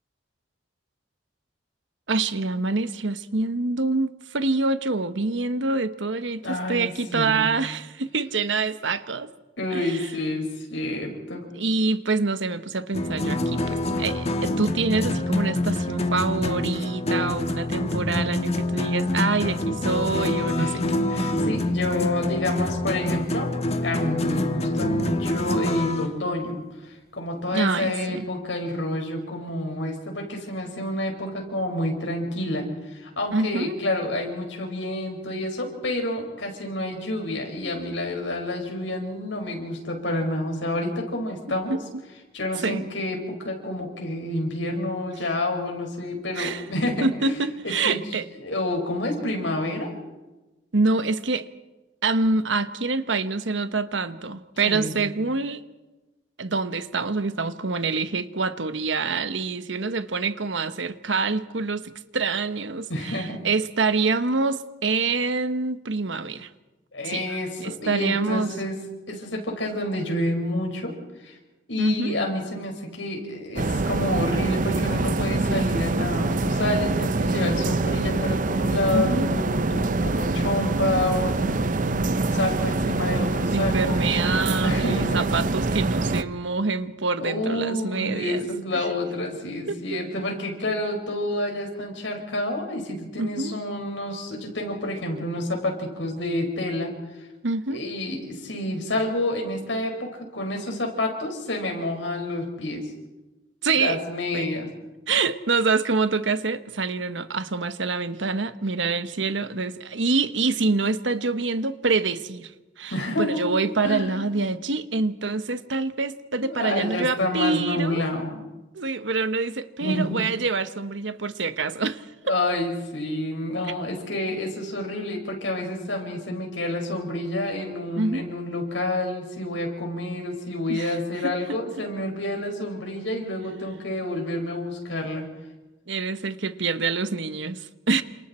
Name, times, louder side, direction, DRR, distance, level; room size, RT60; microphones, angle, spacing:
voice 1, 2.1-9.3 9.7-10.0 11.6-20.7 27.5-28.3 33.3-33.8 41.7-41.8 42.6-42.8 46.4-46.6 47.0-48.3 50.7-51.5 52.0-55.6 56.4-66.5 67.0-68.5 71.8-72.2 78.9-79.3 83.5-88.5 89.7-90.0 93.2-93.6 97.4-97.8 103.6-104.0 104.3-104.5 105.1-112.5 112.8-112.9 113.2-118.1 118.7-122.1 128.0-128.3 130.7-131.0 131.2-131.3 135.9-138.0, right 3 dB, 85° right, 11 dB, 1.1 m, -26 dB
voice 2, 6.4-7.5 9.6-11.4 20.6-23.5 23.8-41.8 42.3-48.0 48.4-50.0 54.6-55.0 62.9-63.4 66.9-68.8 69.1-70.9 71.2-71.4 71.7-84.0 84.6-85.3 87.2-97.2 97.7-102.9 103.7-104.7 112.9-113.5 113.8-114.2 116.4-118.4 119.8-120.2 122.2-135.3, left 1 dB, 85° left, 2 dB, 5.2 m, -29 dB
sound 1, 12.9-26.1, left 1 dB, 35° left, 1.4 m, -26 dB
sound 2, 73.6-86.2, right 2 dB, 45° right, 0.7 m, -25 dB
29.0 x 27.0 x 4.4 m, 1.1 s
head